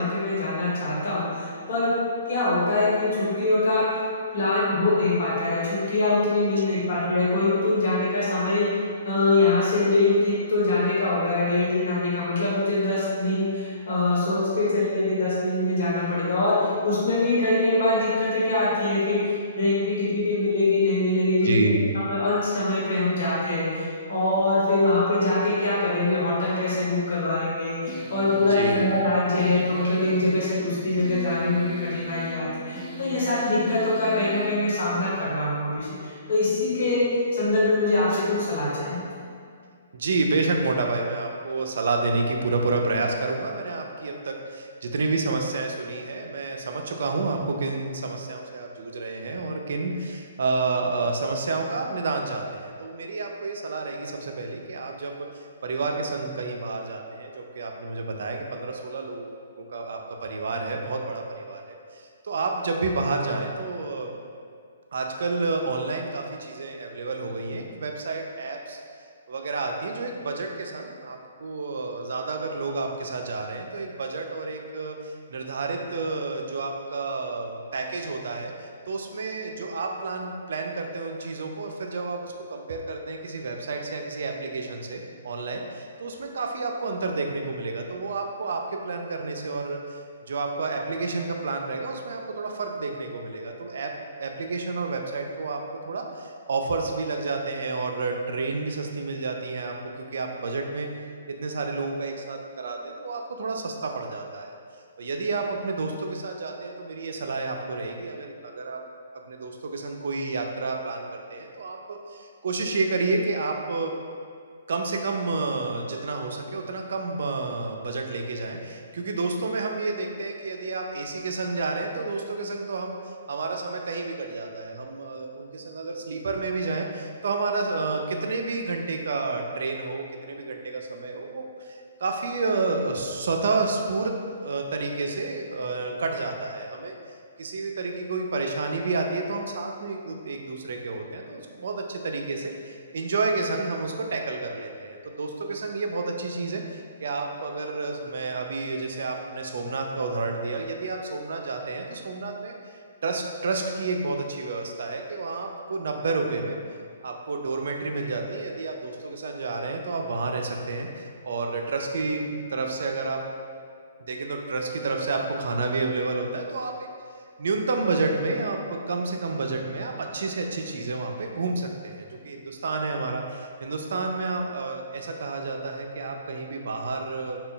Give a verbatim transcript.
में जाना चाहता, पर क्या होता है कि छुट्टियों का प्लान हो नहीं पाता है, छुट्टियाँ उतनी मिल नहीं पाती है, कोई कुछ जाने का समय अ, यहाँ से एक दिन तो जाने का होगा, अगले दिन आने का मतलब मुझे दस दिन अ, सोच के चलने के दस दिन भी जाना पड़ेगा और उसमें भी कई-कई बार दिक्कतें क्या आती है कि ट्रेन की टिकटें मिलेगी, नहीं मिलेगी क्योंकि जी। समय अंत समय पे हम जाते हैं और फिर वहाँ पे जाके क्या करेंगे, होटल कैसे बुक करवाएँगे और पूरा एक जी। नया राज्य है, टोटली एक जगह से दूसरी जगह जाने में भी कठिनाई आती है। तो ये सारी दिक्कतों का कहीं न कहीं मैं सामना कर रहा हूँ अभी से। तो इसी के संदर्भ में मुझे आपसे कुछ सलाह चाहिए थी। जी, बेशक मोटा भाई, मैं आपको सलाह देने की पूरा-पूरा प्रयास करूँगा। मैंने आपकी अब तक जितनी भी समस्याएँ सुनी हैं, मैं समझ चुका हूँ आपको किन समस्याओं से आप जूझ रहे हैं और किन अ अ, समस्याओं का आप निदान चाहते हैं। तो मेरी आपको ये सलाह रहेगी सबसे पहली कि आप जब परिवार के संग कहीं बाहर जाते हैं, जो कि आपने मुझे बताया कि पंद्रह सोलह लोगों का आपका परिवार है, बहुत बड़ा परिवार है। तो आप जब भी बाहर जाएँ तो आजकल ऑनलाइन काफ़ी चीज़ें अवेलेबल हो गई हैं। एक वेबसाइट, ऐप्स वगैरह आती हैं जो एक बजट के संग आपको अ, ज़्यादा अगर लोग आपके साथ जा रहे हैं तो एक बजट और एक निर्धारित अ, जो आपका पैकेज होता है, तो उसमें जो आप प्लान प्लान करते हो उन चीज़ों को और फिर जब आप उसको कंपेयर करते हैं किसी वेबसाइट से या किसी एप्लीकेशन से ऑनलाइन, तो उसमें काफ़ी आपको अंतर देखने को मिलेगा। तो वो आपको आपके प्लान करने से और जो आपका एप्लीकेशन का प्लान रहेगा उसमें आपको थोड़ा फ़र्क देखने को मिलेगा। तो ऐप एप्लीकेशन और वेबसाइट को आपको थोड़ा ऑफ़र्स भी लग जाते हैं और ट्रेन भी सस्ती मिल जाती है आपको क्योंकि आप बजट में इतने सारे लोगों का एक साथ कराते हैं, तो वो आपको थोड़ा सस्ता पड़ जाता है। और यदि आप अपने दोस्तों के साथ जाते हैं, तो मेरी ये सलाह आपको रहेगी अगर अगर आप अपने दोस्तों के संग कोई यात्रा प्लान करते हैं, तो आप कोशिश ये करिए कि आप कम से कम अ, जितना हो सके उतना कम ब बजट लेके जाएँ। क्योंकि दोस्तों में हम ये देखते हैं कि यदि आप एसी के संग जा रहे हैं, तो दोस्तों के संग तो हम हमारा समय कहीं भी कट जाता है। हम अ, उनके संग अगर स्लीपर में भी जाएँ, तो हमारा अ, कितने भी घंटे का ट्रेन हो, कितने भी घंटे का समय हो, वो काफ़ी अ, स्वतः स्फूर्त अ, तरीके से अ, कट जाता है। हमें किसी भी तरह की कोई परेशानी भी आती है, तो हम साथ में एक दू एक-दूसरे के होते हैं, तो उसको बहुत अच्छे तरीके से एन्जॉय के संग हम उसको टैकल कर लेते हैं। तो दोस्तों के संग ये बहुत अच्छी चीज़ है कि आप अगर स मैं अभी जैसे आपने सोमनाथ का उदाहरण दिया, यदि आप सोमनाथ जाते हैं, तो सोमनाथ में ट्रस्ट ट्रस्ट की एक बहुत अच्छी व्यवस्था है कि वहाँ आपको नब्बे रुपए में आपको डॉर्मेट्री मिल जाती है। यदि आप दोस्तों के साथ जा रहे हैं, तो आप वहाँ रह सकते हैं और ट्रस्ट की तरफ से अगर आप देखें तो ट्रस्ट की तरफ से आपको खाना भी अवेलेबल होता है, तो आप एक न्यूनतम बजट में आप कम से कम बजट में आप अच्छी से अच्छी चीज़ें वहाँ पे घूम सकते हैं, जो कि हिंदुस्तान है हमारा। हिंदुस्तान में आप अ, ऐसा कहा जाता है कि आप कहीं भी बाहर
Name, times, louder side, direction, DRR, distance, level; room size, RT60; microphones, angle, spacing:
voice 1, 0.0-4.0 4.3-8.7 9.0-21.5 21.9-39.0, left 2 dB, 60° left, -8 dB, 1.2 m, -23 dB
voice 2, 21.4-21.9 28.4-28.9 39.9-59.3 59.6-64.2 64.9-68.8 69.3-90.0 90.3-93.9 94.2-100.9 101.3-104.6 105.0-108.8 109.3-113.9 114.7-123.0 123.3-136.9 137.4-152.5 153.0-156.6 157.0-163.2 164.0-166.9 167.4-177.4, right 3 dB, 70° right, 3 dB, 0.4 m, -30 dB
sound 1, 27.9-35.3, right 1 dB, 10° right, 0.4 m, -38 dB
3.2 x 2.2 x 3.8 m, 2.2 s
hypercardioid pair, 155°, 0 cm